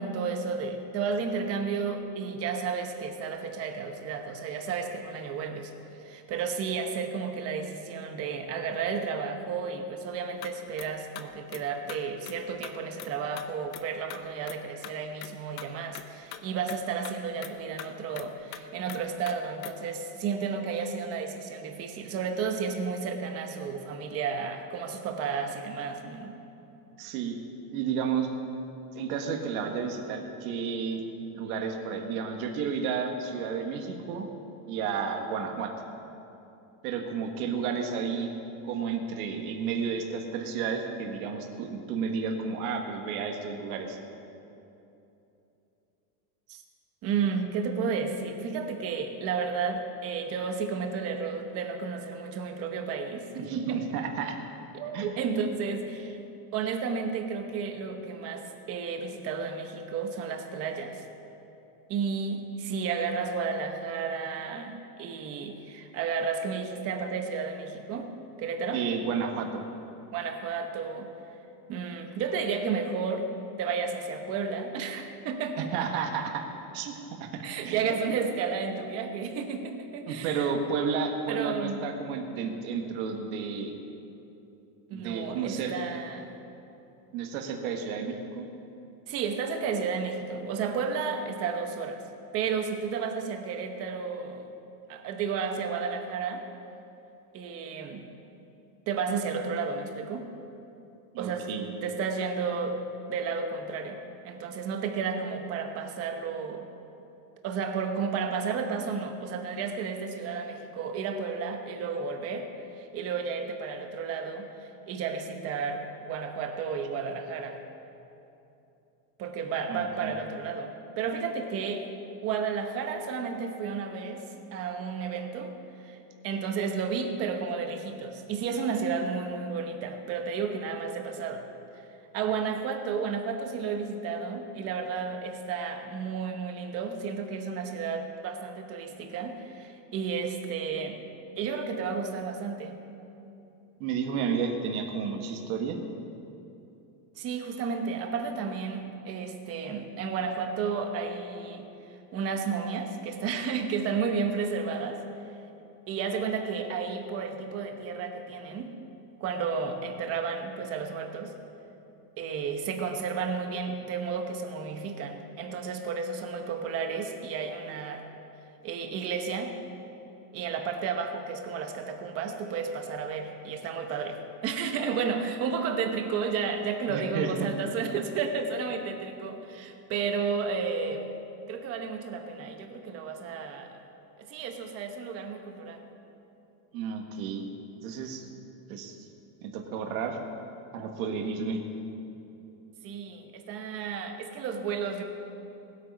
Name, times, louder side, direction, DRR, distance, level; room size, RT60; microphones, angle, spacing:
voice 1, 0.0-5.7 6.0-26.4 46.5-46.6 47.0-53.9 54.7-56.2 56.5-61.0 61.9-68.1 68.4-68.8 70.1-71.1 71.7-73.3 73.6-75.9 77.4-80.5 81.3-81.8 84.9-86.4 89.1-92.0 92.3-94.5 94.9-96.5 97.3-98.1 98.9-100.3 101.2-101.5 101.8-102.8 103.1-106.7 107.4-117.6 119.2-121.9 122.2-124.2 124.5-125.5 125.8-126.0 126.2-131.5 132.1-142.8 147.2-151.7 152.1-155.0 155.9-158.8 159.2-161.3 162.2-168.1 168.6-169.6 170.3-181.0 181.5-183.7 184.2-185.8 192.8-195.0, right 5 dB, 30° right, 5 dB, 1.0 m, -32 dB
sound 1, 10.4-10.5 10.8-10.9 11.1-11.6 11.9-12.0 12.3-12.4 12.6-12.7 13.0-13.1 13.4-13.5 13.7-13.8 14.1-14.6 14.8-14.9 15.2-15.3 15.6-15.7 15.9-16.0 16.3-16.4 16.7-16.8 17.0-17.1 17.4-17.5 17.8-17.9 18.1-18.2 18.5-18.6 18.9-19.0 19.3-19.4 19.6-19.7, left 12 dB, 85° left, 1.0 m, -41 dB
voice 2, 27.0-27.4 27.7-28.3 28.9-31.0 31.3-34.3 34.7-35.7 36.8-38.3 38.6-44.0 53.4-54.4 54.9-55.1 68.7-69.6 75.6-76.4 76.7-77.8 80.1-83.7 84.9-85.7 87.1-88.5 101.1-101.6 119.7-120.1 143.8-145.8 176.8-177.5 186.7-187.4 187.8-188.3 188.7-189.0 189.4-190.2 190.7-191.6, right 6 dB, 55° right, 3 dB, 1.6 m, -32 dB
19.5 x 8.6 x 5.3 m, 2.8 s
supercardioid pair, 175°, 49 cm